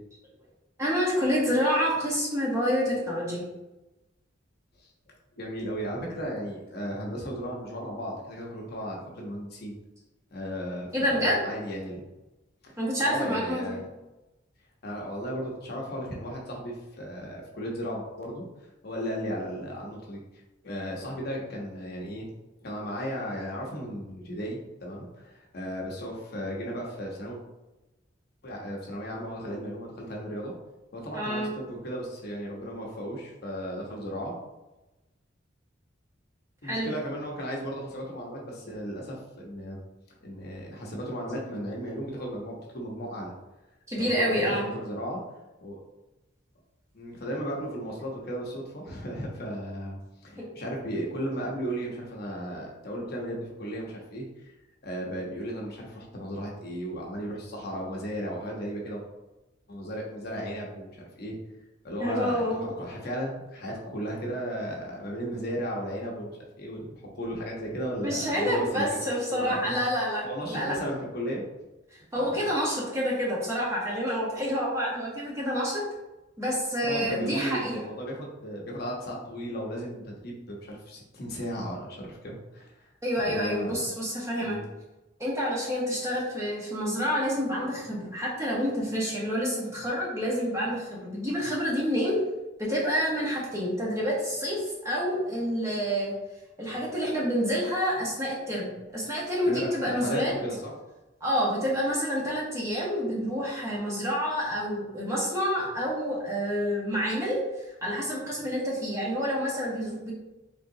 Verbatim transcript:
أنا في كلية زراعة قسم بايوتكنولوجي. جميل أوي على فكرة، يعني آه، هندسة وزراعة مش بعاد عن بعض، كده كده كلهم تبع نقابة المهندسين. آه، إيه ده بجد؟ فعادي يعني. أنا مكنتش عارفة اه المعلومة يعني دي. آه، انا والله برضو كنتش اعرفها، ولكن واحد صاحبي في آه، في كلية زراعة برضو هو اللي قال لي على ال- على النقطة دي. آه، صاحبي ده كان يعني ايه، كان معايا يعني اعرفه من ابتدائي تمام. آه، بس هو في جينا بقى في في ثانوي، في ثانوية عامة هو دخل علم علوم وانا دخلت علم رياضة. هو طبعا كان عايز اه. طب وكده، بس يعني ربنا ما وفقوش فدخل زراعة. حلو. المشكله كمان ان هو كان عايز برضه حسابات ومعلومات، بس للاسف ان ان حاسبات ومعلومات من علم علوم بتاخد مجموع، بتطلب مجموع اعلى. كبير فهو قوي اضطر اه. يدخل زراعه و... م، فدايما بقابله في المواصلات وكده بالصدفه ف مش عارف بي... كل ما اقابله يقول لي مش عارف انا، تقول له بتعمل ايه يا ابني في الكليه مش عارف ايه. آه ب- بيقول لي انا مش عارف رحت مزرعه ايه، وعمال يروح الصحراء ومزارع وحاجات غريبه كده، ومزارع مزارع عنب ومش عارف ايه. فاللي هو انتوا واو. ح- فعلا حياتكم كلها كده ما بين المزارع والعنب والمش عارف ايه والحقول والحاجات زي كده، مش ولا هو عنب بس اللي كده؟ بس بصراحة، لا لا لا هو نشط لا لا. مثلا في الكليه. هو كده نشط كده كده بصراحة، خلينا واقعيين مع بعض، هو كده كده نشط. بس اه آه، دي فبيقولوا لي حقيقة. الموضوع بياخد بياخد عدد ساعات طويله، ولازم تدريب مش عارف ستين ساعه ولا مش عارف كام. ايوه ايوه ايوه، ف بص بص هفهمك. مم. انت علشان تشتغل في في مزرعة لازم يبقى عندك خبرة، حتى لو انت فريش يعني لو لسه متخرج لازم يبقى عندك خبرة. بتجيب الخبرة دي منين؟ بتبقى من حاجتين: تدريبات الصيف او ال- الحاجات اللي احنا بننزلها اثناء الترم. اثناء الترم دي ر- بتبقى رحلات نزولات. وكده صح؟ اه بتبقى مثلا ثلاث ايام بنروح مزرعة او مصنع او آه، معامل، على حسب القسم اللي انت فيه. يعني هو لو مثلا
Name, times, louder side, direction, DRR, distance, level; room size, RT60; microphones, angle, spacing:
voice 1, 0.8-3.4 10.9-11.4 12.8-13.8 31.1-31.5 36.6-36.9 43.9-44.7 62.0-62.7 68.0-70.8 72.1-75.8 76.4-77.8 83.0-84.6 85.2-92.2 92.6-96.1 96.6-100.3 101.2-110.1, equal, 15° right, -5 dB, 1.1 m, -28 dB
voice 2, 4.8-9.7 10.3-12.0 12.6-13.8 14.8-18.4 18.8-20.2 20.6-22.3 22.6-27.4 28.4-30.5 30.9-34.3 36.6-39.8 40.2-43.3 44.0-45.2 45.6-45.8 46.9-54.5 54.8-59.0 59.7-61.3 61.8-69.0 69.3-69.8 70.2-71.4 72.1-72.4 76.8-82.9 83.2-83.8 84.4-84.7 99.4-100.7, equal, 55° left, -2 dB, 0.8 m, -35 dB
3.8 x 3.5 x 2.7 m, 1.0 s
head